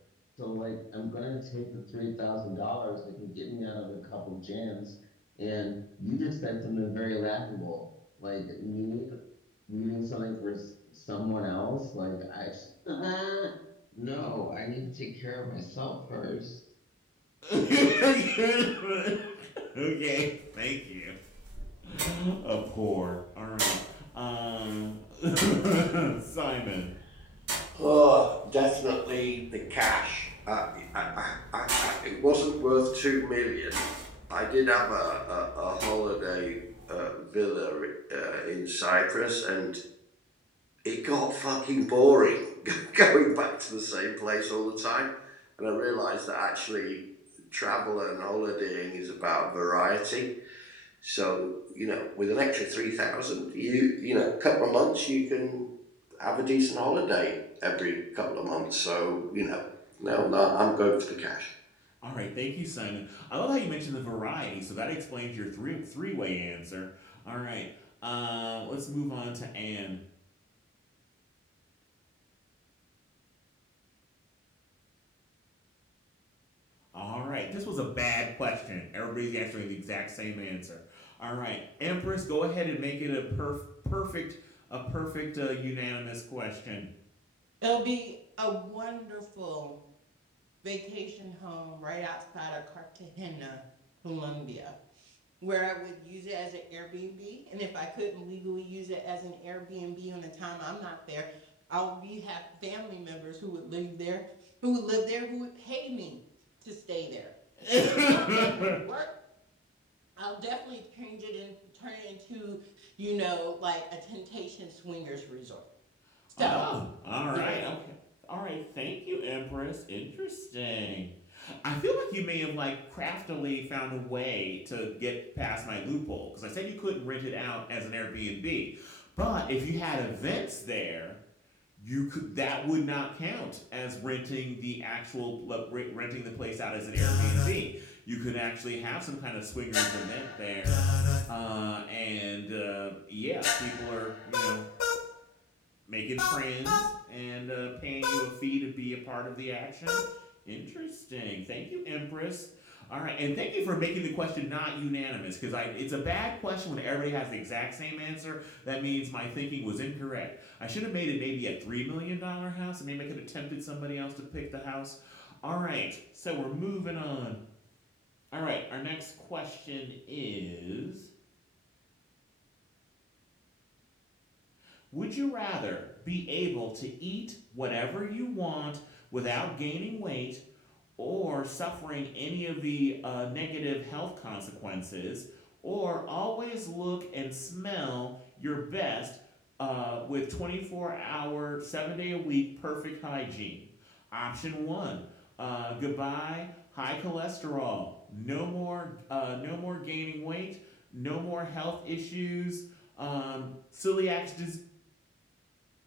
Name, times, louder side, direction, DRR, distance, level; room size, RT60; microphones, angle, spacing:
voice 1, 0.4-4.9 5.4-5.7 6.0-7.8 8.2-9.2 9.7-13.5 13.9-16.6, left 2 dB, 40° left, 1 dB, 0.8 m, -35 dB
voice 2, 17.4-21.1 21.8-26.9 62.0-70.0 76.9-86.9 107.6-108.8 116.4-117.8 118.3-131.2 131.8-144.6 145.9-150.0 150.5-167.4 168.3-171.1 174.6-177.2 177.5-180.4 181.0-188.1 188.4-189.1 189.6-195.0 195.4-196.5 196.7-202.6 203.0-204.6, left 1 dB, 15° left, 0 dB, 0.5 m, -34 dB
sound 1, 20.4-37.1, right 2 dB, 65° right, 1.1 m, -39 dB
voice 3, 27.7-33.8 34.3-36.6 36.9-39.7 40.8-47.0 47.5-51.5 51.7-55.7 56.2-57.3 57.6-59.6 60.0-61.5, equal, 10° right, -1 dB, 0.8 m, -28 dB
voice 4, 87.6-89.8 90.6-93.6 94.0-94.7 95.4-101.3 101.7-104.2 104.6-106.2 106.6-107.3 107.7-109.1 110.2-115.6 116.4-116.7 117.3-117.6, right 2 dB, 80° right, 2 dB, 0.7 m, -36 dB
sound 2, 137.0-137.6 139.7-141.3 143.4-145.1 146.2-146.9 148.0-148.3 149.9-150.1, left 6 dB, 80° left, 0.3 m, -28 dB
4.9 x 2.4 x 3.3 m, 0.74 s
head